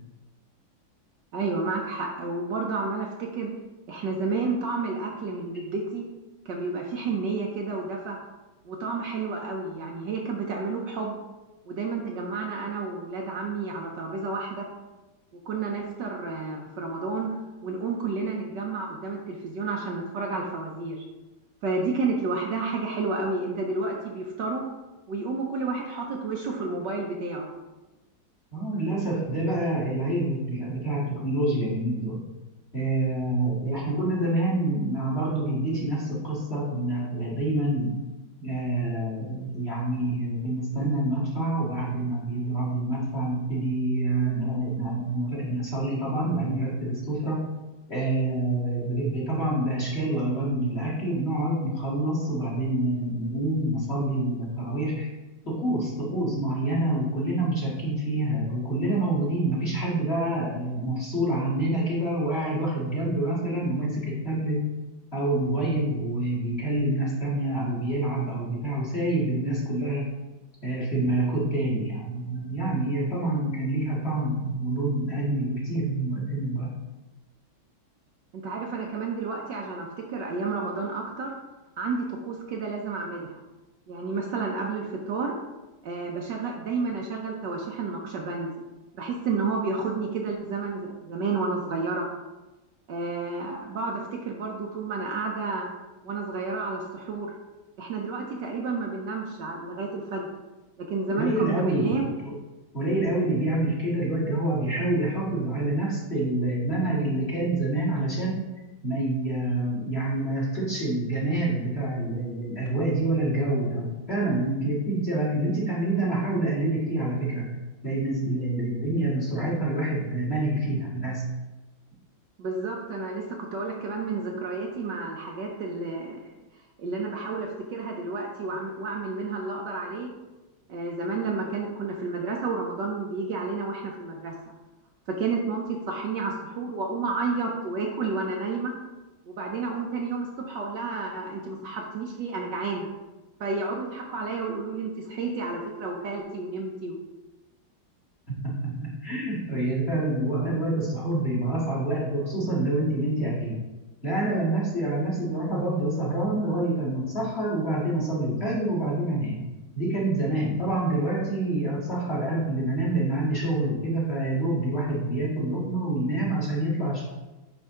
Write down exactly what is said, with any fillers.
ايوه معك حق. وبرضه عماله افتكر احنا زمان طعم الاكل من جدتي كان بيبقى فيه حنيه كده ودفى وطعم حلو قوي. يعني هي كانت بتعمله بحب، ودايما تجمعنا انا وولاد عمي على ترابيزه واحده، وكنا نفطر آه، في رمضان ونقوم كلنا نتجمع قدام التلفزيون عشان نتفرج على الفوازير. فدي كانت لوحدها حاجه حلوه قوي. انت دلوقتي بيفطروا ويقوموا كل واحد حاطط وشه في الموبايل بتاعه. اه للاسف ده بقى العيب بتاع التكنولوجيا اليومين دول. آه، احنا كنا زمان مع برضه جدتي نفس القصه، كنا دايما آه، يعني بنستنى المدفع، وبعد ما بيضرب المدفع نبتدي آه، ن- ن- نصلي طبعا، وبعدين نرتب السفره. آه، ب- طبعا باشكال والوان من الاكل، بنقعد نخلص وبعدين نقوم نصلي التراويح. طقوس طقوس معينه وكلنا مشاركين فيها وكلنا موجودين، مفيش حد بقى مفصول عننا كده وقاعد واخد جنب مثلا وماسك التابلت او الموبايل وبيكلم ناس تانية او بيلعب او بتاع وسايب الناس كلها آه، في الملكوت تاني يعني. يعني هي طبعا كان ليها طعم ولون تاني بكتير من وقت لوقت. انت عارف انا كمان دلوقتي عشان افتكر ايام رمضان اكتر عندي طقوس كده لازم اعملها. يعني مثلا قبل الفطار آه، بشغل دايما اشغل تواشيح النقشبندي. بحس ان هو بياخدني كده لزمن زمان وانا صغيره. آه، بقعد افتكر برضو طول ما انا قاعده وانا صغيره على السحور. احنا دلوقتي تقريبا ما بننامش على- لغايه الفجر، لكن زمان قليل كنا قوي، بننام. قليل قوي اللي بيعمل كده دلوقتي. هو بيحاول يحافظ على نفس المنهج اللي كان زمان علشان ما ي... يعني ما يفقدش الجمال بتاع ال- ال- الاجواء دي ولا الجو ده. فعلا انت انت اللي انت بتعمليه ده انا هحاول اقلدك فيه على فكره، لان ال- ال- الدنيا بسرعتها الواحد ملك فيها للاسف. بالظبط. انا لسه كنت اقول لك كمان من ذكرياتي مع الحاجات اللي, اللي انا بحاول افتكرها دلوقتي وأعم- واعمل منها اللي اقدر عليه. آه، زمان لما كان كنا في المدرسه ورمضان بيجي علينا واحنا في المدرسه، فكانت مامتي تصحيني على السحور واقوم اعيط واكل وانا نايمه. وبعدين اقوم تاني يوم الصبح اقول لها انت ما سحرتنيش ليه، انا جعانه. فيقعدوا يضحكوا عليا ويقولوا لي انت صحيتي على فكره وكلتي ونمتي. هي فعلا وقت وقت السحور بيبقى اصعب وقت، وخصوصا لو انت نمتي قبليه. لا انا عن نفسي على نفسي بصراحه بفضل سهران لغايه ما اتسحر وبعدين اصلي الفجر وبعدين انام. دي كانت زمان. طبعا دلوقتي اتسحر قبل ما انام لان عندي شغل وكده، فيا دوب الواحد بياكل لقمه وينام عشان يطلع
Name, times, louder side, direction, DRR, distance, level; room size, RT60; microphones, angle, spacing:
voice 1, 1.3-3.5 3.9-6.0 6.4-8.2 8.6-11.2 11.7-14.6 15.5-17.3 17.6-21.0 21.6-24.6 25.1-27.5 78.3-81.3 81.8-83.4 83.9-85.4 85.8-88.5 88.9-92.1 92.9-95.7 96.0-97.4 97.8-100.3 100.8-102.1 122.4-126.2 126.8-130.1 130.7-134.6 135.1-138.8 139.3-142.9 143.4-147.0, right 3 dB, 70° right, 0 dB, 1.2 m, -31 dB
voice 2, 28.5-32.2 32.7-38.0 38.4-47.5 47.9-55.1 55.4-64.7 65.1-70.1 70.6-76.7 101.1-102.0 102.3-102.4 102.7-108.4 108.8-117.5 117.8-121.3 148.3-153.6 154.0-159.4 159.7-167.0, right 2 dB, 30° left, -6 dB, 2.0 m, -27 dB
9.7 x 3.5 x 3.6 m, 1.1 s
omnidirectional pair, 2.2 m